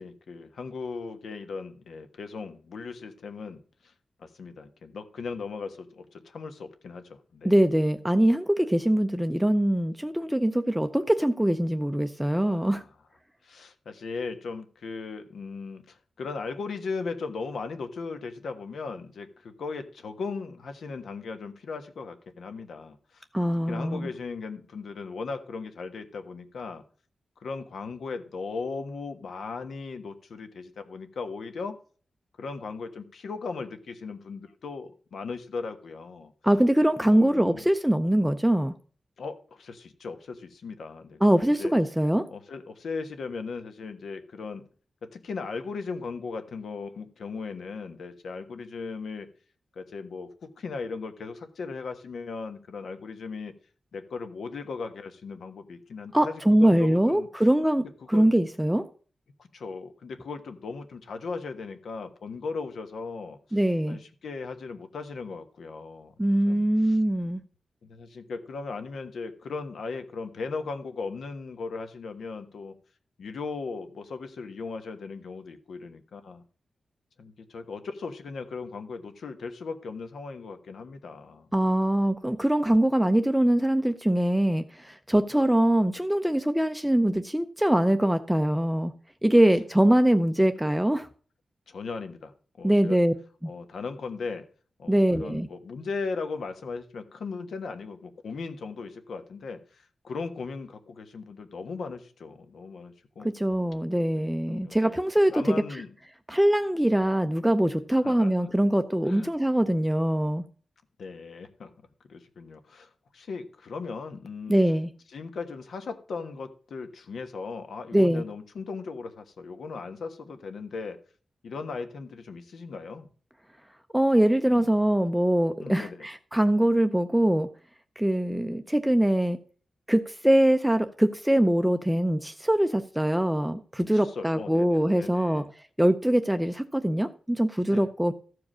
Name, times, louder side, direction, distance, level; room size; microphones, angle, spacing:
voice 1, 0.0-3.9 4.2-7.5 12.5-12.9 13.4-23.2 23.7-26.8 27.4-31.8 32.4-36.3 37.1-37.7 39.2-41.2 41.5-41.7 42.3-44.6 45.0-49.3 49.7-53.5 53.9-57.3 58.1-58.3 59.4-63.6 63.9-66.1 66.5-67.0 67.8-72.7 73.2-76.4 77.2-81.5 91.7-93.0 93.5-94.5 94.8-103.3 104.2-105.0 105.3-105.9 108.0-108.3 109.1-109.3 111.0-111.7 112.1-114.6 115.1-121.0 121.4-123.1 124.5-124.7 125.6-126.1 133.9-135.5 137.7-137.9, left 4 dB, 85° left, 1.3 m, -37 dB
voice 2, 7.4-12.8 23.3-24.1 36.4-38.7 41.2-42.3 56.1-58.9 63.5-64.0 66.2-67.4 81.5-88.9 89.2-91.1 92.6-93.1 94.9-95.5 103.2-105.6 106.3-110.4 114.5-114.9 117.9-118.2 123.9-127.5 128.0-129.4 129.9-135.4 135.8-138.1, right 1 dB, 5° right, 0.5 m, -23 dB
14.0 x 4.8 x 6.1 m
wide cardioid pair, 155°, 0 cm